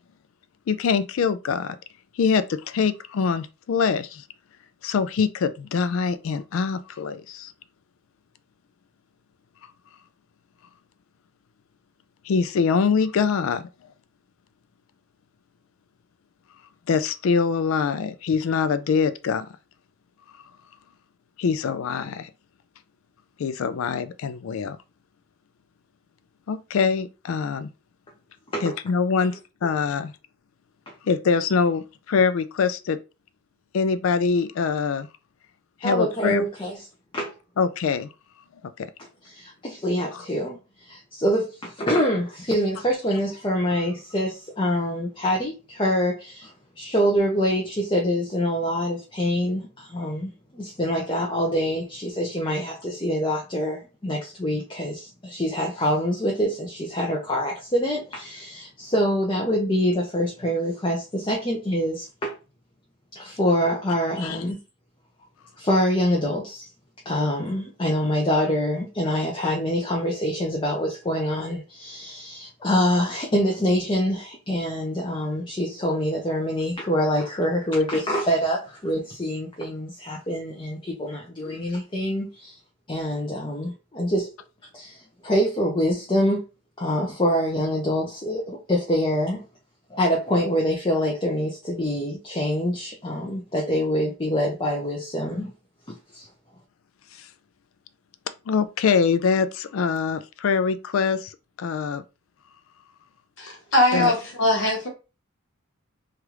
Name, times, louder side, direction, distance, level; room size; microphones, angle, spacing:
voice 1, 0.7-1.8 2.1-4.2 4.8-7.5 12.2-13.7 16.9-19.5 21.4-22.3 23.4-24.8 26.5-27.7 28.6-30.1 31.0-33.0 33.7-35.1 35.8-36.4 37.6-38.1 38.8-38.9 40.1-40.2 64.2-64.4 97.1-97.3 98.5-101.3 101.6-102.0 103.9-104.1, left 5 dB, 75° left, 0.3 m, -24 dB
voice 2, 35.8-36.8 37.1-37.3 39.3-40.6 40.8-46.5 46.8-62.3 63.2-64.6 65.6-66.7 67.1-82.6 82.9-84.3 84.7-85.0 85.2-86.4 86.8-89.4 89.9-95.5 96.1-96.3, equal, 25° left, 0.6 m, -25 dB
voice 3, 103.4-104.9, left 1 dB, 55° left, 1.2 m, -21 dB
3.2 x 2.4 x 3.0 m
head